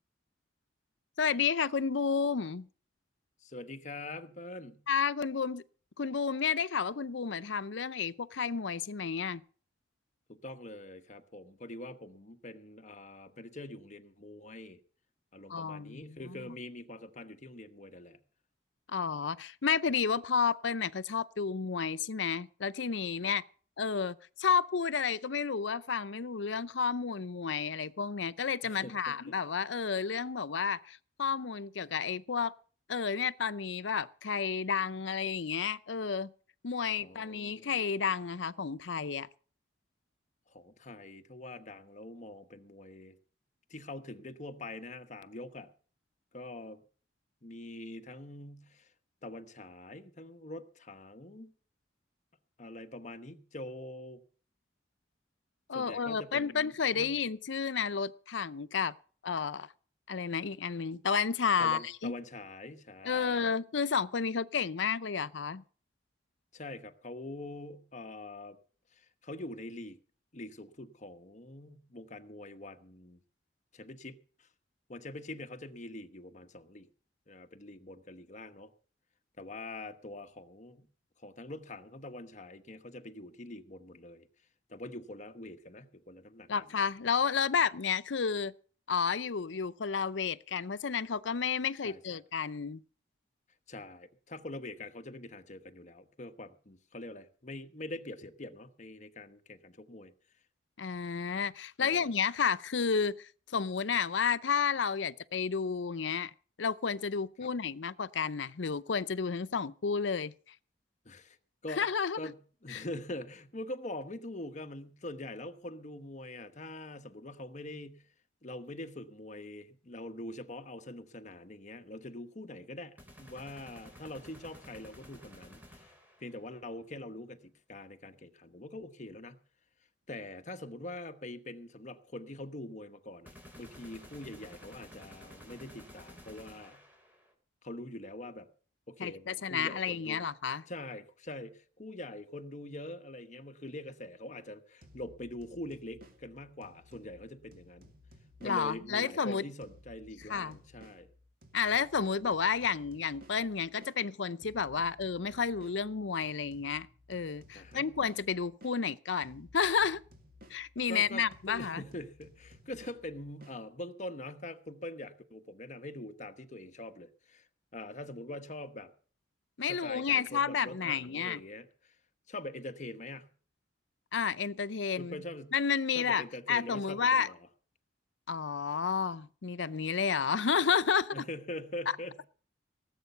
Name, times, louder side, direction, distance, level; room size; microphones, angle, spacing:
voice 1, 1.2-2.7 4.9-5.6 6.0-9.4 15.5-16.4 18.9-23.4 23.8-32.5 32.9-36.3 36.6-39.3 55.7-58.9 59.2-59.7 60.1-62.2 63.0-65.6 86.5-88.5 88.9-92.8 100.8-106.3 106.6-110.3 111.8-112.3 112.7-112.8 139.0-140.6 148.4-149.4 150.3-150.6 151.5-160.0 160.5-161.8 169.6-171.4 174.1-175.2 175.5-177.3 178.3-181.2, left 6 dB, 80° left, 0.6 m, -31 dB
voice 2, 3.4-4.8 10.3-14.8 15.3-18.2 23.2-23.3 28.6-29.3 37.0-37.8 40.5-43.2 43.7-45.7 46.3-46.8 47.4-48.9 49.2-51.5 52.6-54.2 55.7-57.2 61.6-63.5 66.5-68.6 68.9-70.0 70.3-73.2 73.7-74.5 74.9-76.9 77.3-78.7 79.4-80.9 81.2-84.3 84.7-86.5 91.8-92.2 93.7-100.1 101.8-102.1 107.4-107.5 111.0-111.4 111.6-111.9 112.2-118.1 118.4-125.9 126.2-129.4 130.1-136.8 137.6-138.5 138.9-140.2 140.7-147.9 148.4-151.1 157.5-158.0 160.9-168.9 169.6-172.0 172.3-173.3 175.0-175.5 175.9-177.4 181.1-182.2, left 1 dB, 40° left, 1.2 m, -44 dB
sound 1, 123.0-126.3 133.3-137.3, equal, 10° right, 3.5 m, -53 dB
sound 2, 144.8-149.2 149.6-154.0 154.4-158.8 159.2-163.6, left 1 dB, 50° right, 2.7 m, -58 dB
18.0 x 8.1 x 6.7 m
head